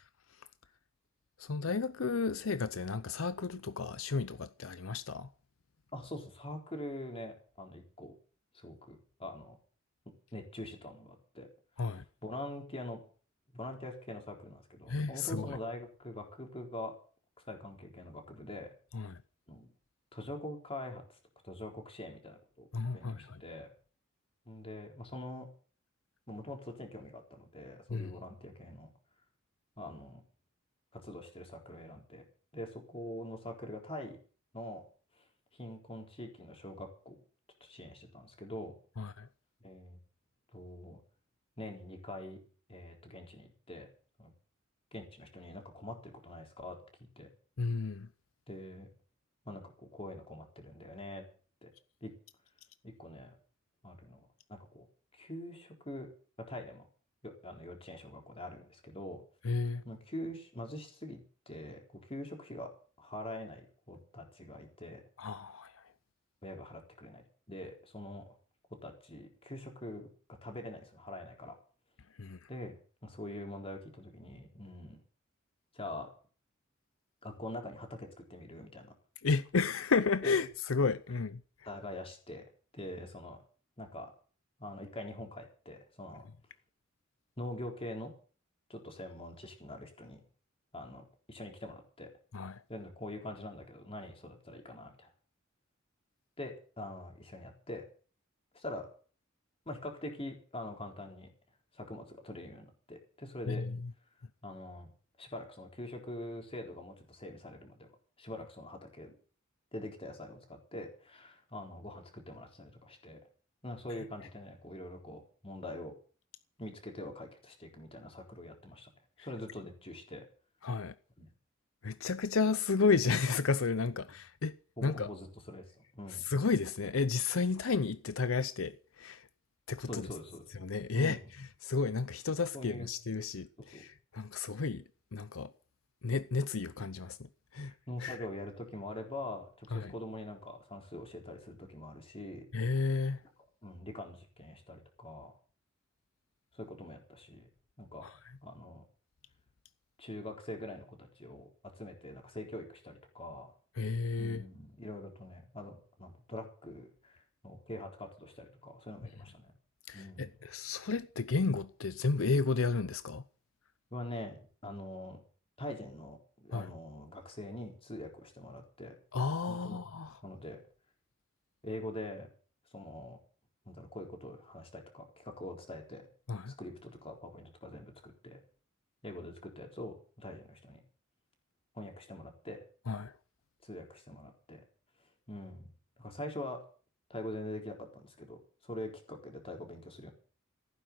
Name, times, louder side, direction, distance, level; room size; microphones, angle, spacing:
voice 1, 1.4-5.3 11.8-12.0 14.9-15.6 18.9-19.2 22.7-23.4 27.9-28.1 39.0-39.3 47.6-48.1 59.4-59.8 65.2-65.8 72.2-72.5 79.2-81.4 92.3-92.6 103.5-103.9 120.6-121.0 121.8-124.5 124.8-125.1 126.1-129.3 129.7-130.1 130.6-134.8 135.1-135.5 136.0-137.2 137.5-137.7 138.0-138.2 139.7-139.9 142.5-143.2 148.0-148.2 153.8-154.4 159.9-163.2 166.5-166.7 169.1-170.2 176.3-176.5 182.9-183.2, left 4 dB, 75° left, 0.7 m, -32 dB
voice 2, 5.9-8.1 8.5-9.6 10.3-11.5 11.9-13.0 13.5-16.9 17.5-18.7 19.5-19.7 20.1-21.0 21.4-22.7 22.9-23.7 24.5-25.5 26.3-28.9 29.8-30.2 30.9-32.2 32.5-34.2 34.5-34.8 35.2-35.3 35.5-37.1 37.6-38.7 39.6-40.0 40.5-41.0 41.6-42.4 42.7-43.9 44.2-44.3 44.9-46.8 47.2-47.3 48.5-48.9 49.5-51.2 51.6-51.7 52.0-52.1 52.8-53.3 53.8-54.9 55.1-56.1 56.4-56.8 57.2-59.2 59.8-62.7 63.0-65.0 66.4-67.2 67.5-68.2 68.7-70.1 70.4-71.6 72.5-75.0 75.7-76.1 77.2-78.9 80.2-80.4 81.6-82.4 82.7-83.4 83.8-84.1 84.6-86.3 87.4-88.1 88.7-90.2 90.7-92.1 92.7-95.1 96.4-97.9 98.5-98.9 99.7-101.3 101.7-103.7 104.4-104.9 105.2-107.9 108.2-109.1 109.7-113.2 113.6-115.9 116.6-118.9 119.2-120.3 121.2-121.3 124.8-125.6 125.9-126.3 129.9-130.4 130.9-131.2 132.5-132.9 133.7-133.9 137.6-142.5 143.6-145.3 146.5-147.5 147.8-148.1 148.4-148.8 150.0-151.4 151.8-153.5 154.2-159.5 159.9-160.4 163.9-165.2 165.6-168.9 169.5-169.8 170.2-170.6 171.6-172.3 172.7-173.2 173.7-176.0 176.5-178.4 179.0-180.8 181.7-182.6 183.6-184.6 185.3-185.7 186.0-186.6 187.1-188.4 188.6-190.1, left 1 dB, 30° left, 4.0 m, -44 dB
15.5 x 9.5 x 7.9 m
head